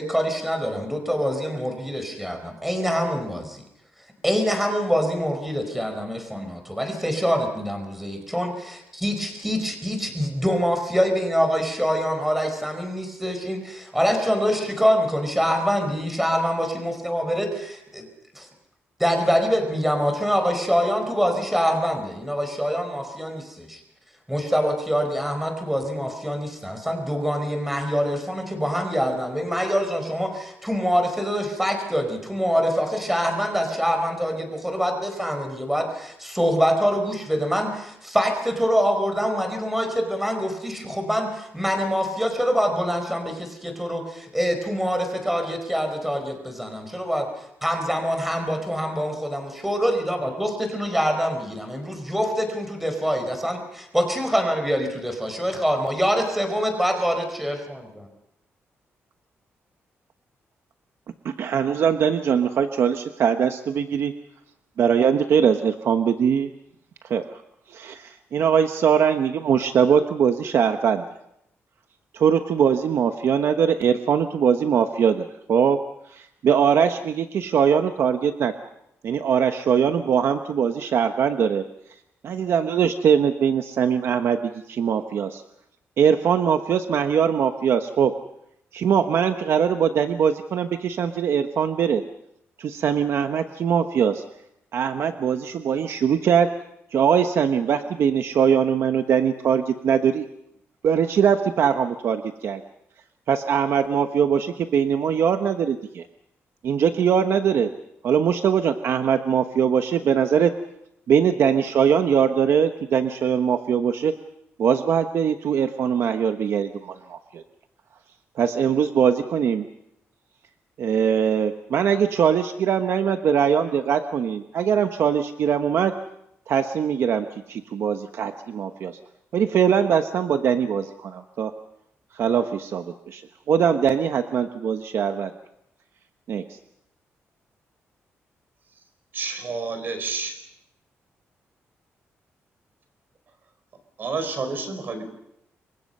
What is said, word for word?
کاریش ندارم، دو تا بازی مرگیرش کردم، عین همون بازی عین همون بازی مرگیرت کردم عرفان ناتو، ولی فشارت میدم روز یک، چون هیچ هیچ هیچ دو مافیایی بین آقای شایان آرش صمیم نیستش. این آرش جان داشت چیکار میکنی؟ شهروندی؟ شهروند باشی مفت ما برد دریوری بهت میگم ها، چون آقای شایان تو بازی شهرونده، این آقای شایان مافیا نیستش، مجتبی تیاردی احمد تو بازی مافیا نیستن، اصلا دوگانه مهیار عرفانو که با هم گردن. ببین مهیار جان شما تو معارفه داداش فک دادی، تو معارفه آخه شهروند از شهروند تارگت بخوره باید بفهمه دیگه، باید صحبت ها رو گوش بده. من فکت تو رو آوردم اومدی رو مایکت به من گفتی خب من من مافیا چرا باید بلند شم به کسی که تو رو تو معارفه تارگت کرده تارگت بزنم؟ چرا باید همزمان هم با تو هم با اون خودم شورا دیدا با جفتتون رو گردن میگیرم امروز، جفتتون تو دفاعید، اصلا با کی میخوای منو بیاری تو دفاع؟ شوی خارما یارت سومت باید وارد شه. هنوزم دنی جان میخوای چالش ته دست رو بگیری برایندی غیر از عرفان بدی؟ خیر. این آقای سارنگ میگه مجتبی تو بازی شهرونده، تو رو تو بازی مافیا نداره، عرفان رو تو بازی مافیا داره. خب به آرش میگه که شایان رو تارگت نکن، یعنی آرش شایان رو با هم تو بازی شهروند داره. ندیدم داداش ترنت بین صمیم احمد بگی کی مافیاست، عرفان مافیاست، مهیار مافیاست. خب کی ما منم که قراره با دنی بازی کنم بکشم زیر عرفان بره، تو صمیم احمد کی مافیاست؟ احمد بازیشو با این شروع کرد که آقای صمیم وقتی بین شایان و من و دنی تارگت نداری برای چی رفتی پرهامو تارگت کردی؟ پس احمد مافیا باشه که بین ما یار نداره دیگه، اینجا که یار نداره. حالا مجتبی جان احمد مافیا باشه به نظرت بین دنی شایان یار داره؟ تو دنی شایان مافیا باشه باز باید بری تو عرفان و مهیار بگردید دنبال مافیا دیگه. پس امروز بازی کنیم. من اگه چالش گیرم نیومد به رأیام دقت کنید، اگرم چالش گیرم اومد تصمیم میگیرم که کی تو بازی قطعی مافیاست، ولی فعلا بستم با دنی بازی کنم تا خلافش ثابت بشه. خودم دنی حتما تو بازی شهروند. نکست. چالش آرش چالش نمیخوای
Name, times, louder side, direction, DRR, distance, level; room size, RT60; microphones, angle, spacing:
voice 1, 0.0-3.6 4.2-18.1 18.3-18.5 19.0-23.8 24.3-58.1, equal, 5° right, 6 dB, 4.7 m, -25 dB
voice 2, 61.2-64.1 64.8-66.5 67.0-67.2 67.7-71.0 72.1-75.8 76.1-78.5 79.0-81.6 82.2-85.4 86.0-88.1 88.7-92.0 92.6-94.2 94.7-96.5 96.9-100.2 100.8-102.6 103.3-106.1 106.6-107.7 108.0-110.5 111.1-114.1 114.6-117.4 118.4-119.6 120.8-125.9 126.5-128.9 129.3-131.5 132.1-133.2 133.5-135.3 136.3-136.4, right 7 dB, 65° right, 7 dB, 1.1 m, -21 dB
voice 3, 139.1-140.3 144.0-145.0, right 4 dB, 45° right, 8 dB, 4.9 m, -29 dB
28.5 x 24.0 x 5.5 m, 0.79 s
wide cardioid pair, 155°, 5 cm